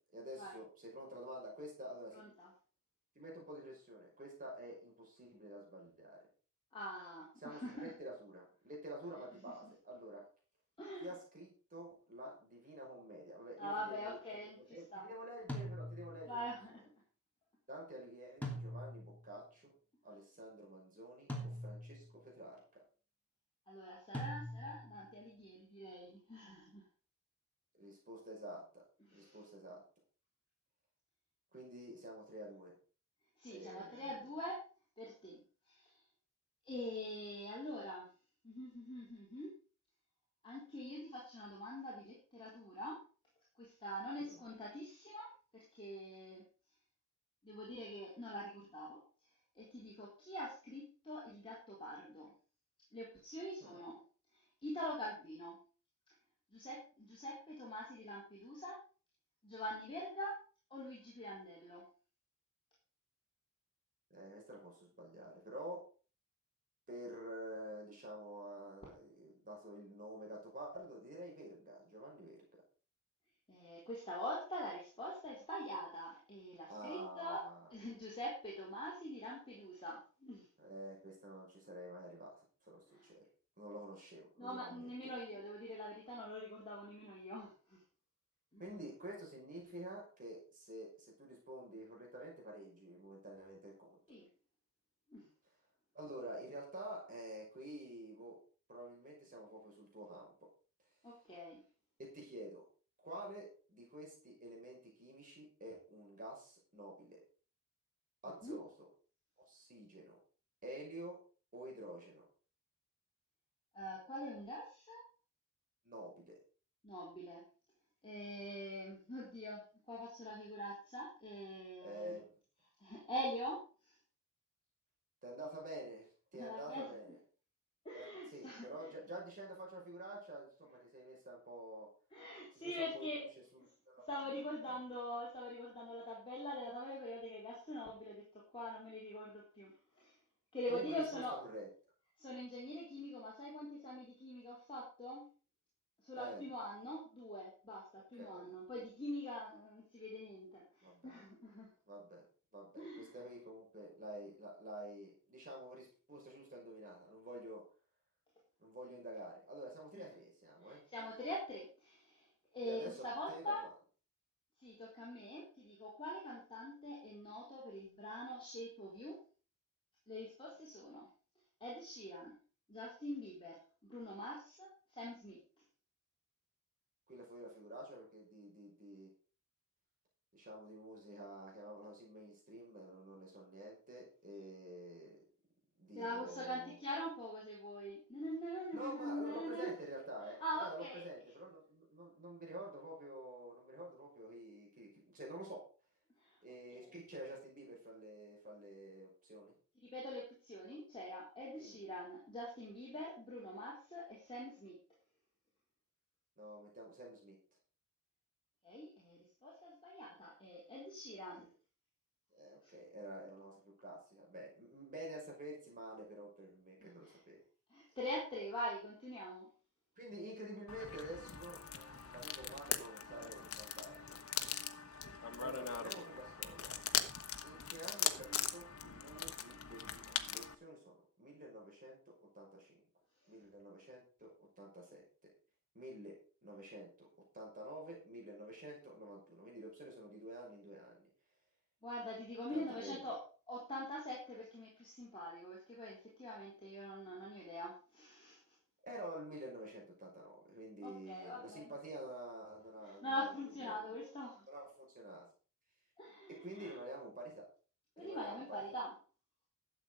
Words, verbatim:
E adesso Vai. sei pronta alla domanda? Questa, allora, Pronta. Ti metto un po' di pressione. Questa è impossibile da sbagliare. Ah. Siamo su letteratura. Letteratura ma di base. Allora, chi ha scritto la Divina Commedia? Vabbè, ah, vabbè, ok, leggere. ci sta. Ti devo leggere, però, ti devo leggere. Vai. Dante Alighieri, Giovanni Boccaccio, Alessandro Manzoni o Francesco Petrarca? Allora, sarà, sarà Dante Alighieri, direi. Risposta esatta, risposta esatta. Quindi siamo tre a due. Sì, e... siamo tre a due per te. E allora, anche io ti faccio una domanda di letteratura. Questa non è scontatissima perché devo dire che non la ricordavo. E ti dico, chi ha scritto Il Gattopardo? Le opzioni sono Italo Calvino, Giuseppe, Giuseppe Tomasi di Lampedusa, Giovanni Verga o Luigi Pirandello? Eh, questa la posso sbagliare, però per, diciamo, eh, dato il nome Gattopardo, direi Verga, Giovanni Verga. Eh, questa volta la risposta è sbagliata e l'ha Ah, scritto Giuseppe Tomasi di Lampedusa. eh, questa non ci sarei mai arrivato, sono sincero. Non lo conoscevo, lo No, dico ma nemmeno ammetto. io, devo dire la verità, non lo ricordavo nemmeno io. Quindi questo significa che se, se tu rispondi correttamente pareggi momentaneamente il conto. Sì. Allora, in realtà eh, qui boh, probabilmente siamo proprio sul tuo campo. Ok. E ti chiedo, quale di questi elementi chimici è un gas nobile? Mhm. Azoto, ossigeno, elio o idrogeno? Eh, qual è un gas? Nobile. Nobile. Eh, oddio, qua faccio la figuraccia. Eh, Eh, Elio? ti è andata bene, ti è andata Vabbè. bene. Eh, sì, però già, già dicendo faccio una figuraccia, insomma, ti sei messa un po', ti sei Sì, messa un po' luce perché sul... stavo ricordando, stavo ricordando la tabella della tabella periodica dei gas nobili, ho detto qua non me li ricordo più. Che devo Comunque dire, risposta sono, corretta. sono ingegnere chimico, ma sai quanti esami di chimica ho fatto? Solo al Eh, primo anno? Due, basta, al primo ok, anno. Poi di chimica non si vede niente. vabbè, vabbè, vabbè. Questa qui comunque l'hai, la- l'hai, diciamo, risposta giusta indovinata, non voglio, non voglio indagare. Allora, siamo tre a tre, siamo, eh? Siamo tre a tre. E E adesso questa a te volta domanda. sì, tocca a me. Ti dico, quale cantante è noto per il brano Shape of You? Le risposte sono Ed Sheeran, Justin Bieber, Bruno Mars, Sam Smith. Qui la fuori la figuraccia perché di, di, di, diciamo, di musica, chiamiamola così, mainstream, non, non ne so niente, e Te la posso dico... canticchiare un po' se vuoi. No, ma non l'ho presente in realtà, eh. Ah, Guarda, l'ho ok. presente, però non, non- non mi ricordo proprio, non mi ricordo proprio chi, chi- chi- cioè non lo so. E chi c'era Justin Bieber fra le, fra le opzioni? Ti ripeto le opzioni. C'era Ed Sì. Sheeran, Justin Bieber, Bruno Mars e Sam Smith. No, mettiamo Sam Smith. Ok, e risposta sbagliata. È Ed Sheeran. Eh, ok, era, era una cosa più classica. Beh, m- bene a sapersi, male però per me che non lo sapevo. tre a tre, vai, continuiamo. Quindi incredibilmente adesso la mia domanda può iniziare in vantaggio. I'm running Allora, out of partiamo one. sulla storia. In che anno è caduto il muro di Berlino? Le opzioni sono millenovecentottantacinque, millenovecentottantasette, millenovecentottantanove, millenovecentonovantuno. Quindi le opzioni sono di due anni in due anni. Guarda, ti dico Tanto per... millenovecentottantasette perché mi è più simpatico, perché poi effettivamente io non, non ho idea. Ero al millenovecentottantanove, quindi Ok, la vabbè. simpatia non ha, non ha- Non non ha ha funzionato questa volta. non ha funzionato. E quindi rimaniamo in parità. Rimaniamo Rimaniamo in in parità. parità.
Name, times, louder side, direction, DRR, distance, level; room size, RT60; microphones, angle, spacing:
voice 1, 0.1-2.2 3.2-6.2 7.4-10.2 11.0-16.5 17.7-19.7 20.0-22.6 27.7-28.6 29.1-29.8 31.5-32.7 33.5-34.2 44.2-44.4 53.6-53.8 64.1-65.8 66.9-72.4 76.7-77.6 80.6-83.3 83.6-84.9 88.6-94.0 95.9-98.4 98.7-100.3 102.0-102.6 103.0-107.2 108.2-108.7 109.5-110.2 110.6-111.2 111.5-112.2 115.8-116.3 121.8-122.3 125.2-127.2 127.9-131.9 132.5-133.3 133.5-134.7 140.7-141.7 146.2-146.4 148.2-148.5 150.4-150.5 150.8-151.2 151.9-152.2 152.5-157.6 158.6-160.8 162.6-163.7 177.1-179.1 180.3-185.2 185.8-186.8 188.7-195.6 196.4-199.5 201.6-201.8 206.4-207.4 211.3-211.4 212.3-217.4 220.0-224.2 225.4-226.7 227.4-232.8 233.3-235.0 235.7-236.1 236.4-237.1 237.3-241.1 242.5-243.0 248.8-253.3 253.6-253.8 254.5-255.3 256.3-257.4 258.0-258.6, right 1 dB, 40° right, -1 dB, 5.7 m, -50 dB
voice 2, 2.1-2.5 6.7-7.9 10.8-11.1 13.6-15.1 16.3-16.8 23.7-26.8 29.1-29.4 33.4-34.6 35.0-35.4 35.7-35.9 36.6-38.1 38.4-39.5 40.4-43.0 43.6-45.3 45.5-46.4 47.4-49.0 49.5-52.3 52.9-54.0 54.6-55.6 56.5-58.8 59.4-60.4 60.7-61.8 73.5-80.5 82.9-83.1 84.4-87.8 88.5-88.6 94.1-94.3 95.1-95.3 101.0-101.6 108.4-108.6 113.7-115.0 116.8-117.4 118.0-119.6 119.9-122.2 122.8-123.6 126.3-127.0 127.8-128.7 132.1-133.3 134.1-140.1 140.5-141.4 142.2-145.2 146.0-150.6 151.0-151.7 152.8-153.1 160.0-160.1 160.6-162.3 162.5-163.6 164.6-169.2 170.1-171.1 171.6-172.3 172.7-173.6 173.8-175.4 185.9-189.7 190.4-191.1 196.2-196.3 199.8-204.7 208.6-211.5 216.8-217.2 217.7-219.5 225.0-225.1 241.8-243.2 243.5-248.4 250.8-251.7 252.8-254.5 256.0-256.7 258.0-258.9, equal, 25° left, -5 dB, 4.3 m, -45 dB
sound 1, 15.5-16.3 18.4-19.2 21.3-22.1 24.1-24.9, equal, 5° left, 2.9 m, -43 dB
sound 2, 220.7-230.5, left 9 dB, 85° left, 1.1 m, -41 dB
12.5 x 8.2 x 5.3 m, 0.38 s
head